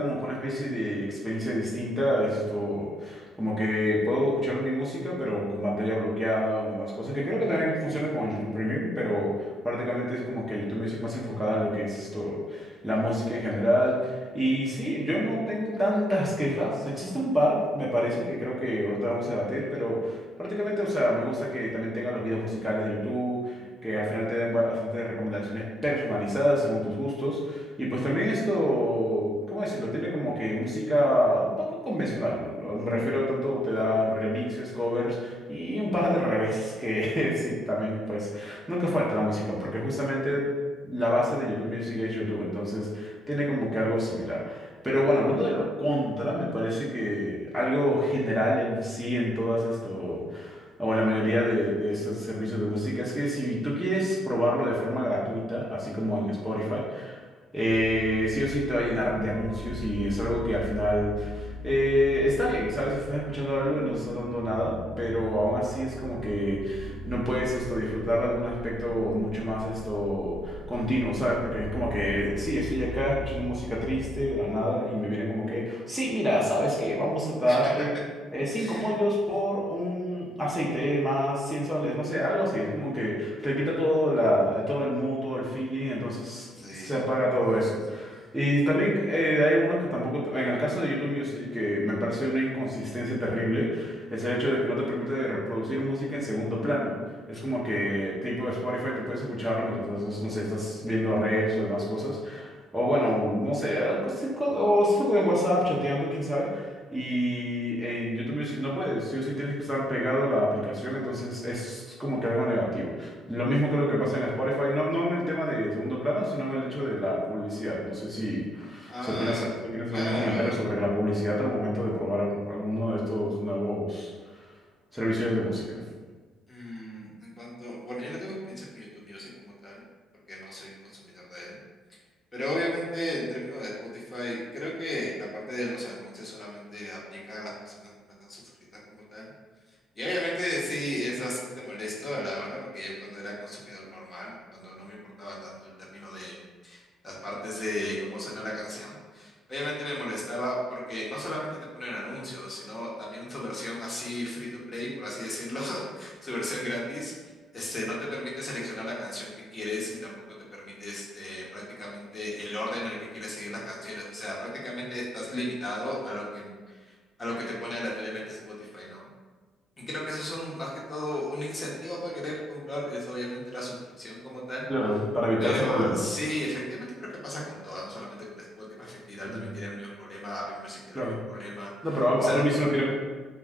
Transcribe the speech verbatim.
Como una especie de experiencia distinta, esto, como que puedo escuchar mi música, pero con pantalla bloqueada, más cosas que creo que también funciona con Premiere, pero prácticamente es como que YouTube Music más enfocada en lo que es esto, la música en general. Y sí, yo no tengo tantas quejas, existe un par, me parece, que creo que ahorita vamos a debatir, pero prácticamente, o sea, me gusta que también tengan los videos musicales de YouTube, que al final te den bastantes recomendaciones personalizadas según tus gustos, y pues también esto, ¿cómo decirlo? Tiene como que música un poco convencional, ¿no? Me refiero tanto, te da remixes, covers y un par de revés, que sí, también pues nunca falta la música, porque justamente la base de YouTube Music es YouTube, entonces tiene como que algo similar. Pero bueno, hablando de lo contra, me parece que algo general en sí en todas esto, o la mayoría de, de estos servicios de música, es que si tú quieres probarlo de forma gratuita, así como en Spotify, eh, sí o sí te va a llenar de anuncios y es algo que al final eh, está bien, ¿sabes? Estás escuchando algo y no estás dando nada, pero aún así es como que no puedes esto, disfrutar de un aspecto mucho más esto, continuo, ¿sabes? Porque es como que, sí, estoy acá escuchando música triste, de la nada, y me viene como que, sí, mira, ¿sabes qué? Vamos a dar cinco pollos por un aceite más cien soles, no sé, algo así, como que te quita todo, la, todo el mood, todo el feeling, entonces se apaga todo eso. Y también eh, hay uno que tampoco, en el caso de YouTube Music, que me parece una inconsistencia terrible, es el hecho de que no te permite reproducir música en segundo plano. Es como que tipo de Spotify te puedes escuchar, entonces no sé, estás viendo redes o demás cosas, o bueno, no sé, o estás en WhatsApp chateando, quién sabe, y en YouTube Music no puedes, sí o sí tienes que estar pegado a la aplicación, entonces es como que algo negativo. Lo mismo creo que pasa en Spotify, no, no en el tema de segundo plano, sino en el hecho de la publicidad. No sé si ah, se tienes un comentario sobre la publicidad al momento de probar alguno de estos nuevos servicios de música. Mm, en cuanto, bueno, yo no tengo experiencia con YouTube Music como tal, porque no soy un consumidor de él, pero obviamente en términos de Spotify, creo que la parte de los anuncios solamente aplica a las personas que están suscritas como tal. Y obviamente sí, es bastante molesto a la hora, porque yo cuando era consumidor normal, cuando no me importaba tanto el término de las partes de cómo suena la canción, obviamente me molestaba porque no solamente te ponen anuncios, sino también su versión así free to play, por así decirlo, su versión gratis, este, no te permite seleccionar la canción que quieres y tampoco te permite este, prácticamente el orden en el que quieres seguir las canciones, o sea, prácticamente estás limitado a lo que, a lo que te pone aleatoriamente Spotify. Y creo que eso es un, más que todo un incentivo para querer comprar, es obviamente la suscripción como tal. Claro, para evitar eso. Sí, efectivamente creo que pasa con todas, no solamente con Spotify, efectivamente también tiene el mismo problema, a mí me parece que tiene el mismo problema. No, pero ahora mismo no quiero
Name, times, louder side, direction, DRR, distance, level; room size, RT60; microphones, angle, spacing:
voice 1, 0.0-40.4 40.8-57.2 57.5-78.0 78.3-96.9 97.3-124.1 124.9-125.8 174.7-176.0 179.3-179.5 180.9-181.2 181.8-182.9, equal, 10° right, -6 dB, 0.7 m, -27 dB
sound 1, 57.6-74.4, left 1 dB, 75° left, 0.7 m, -39 dB
voice 2, 68.8-69.4 77.5-77.9 78.5-79.0 86.5-87.0 118.9-119.5 119.9-120.6 126.5-129.8 130.3-131.6 132.3-138.4 138.9-139.3 140.0-151.5 151.7-157.1 157.5-169.1 169.8-174.7 175.4-181.7 182.2-182.4, left 1 dB, 30° left, -5 dB, 0.9 m, -35 dB
2.4 x 2.3 x 3.5 m, 1.4 s
cardioid pair, 80°, 0 cm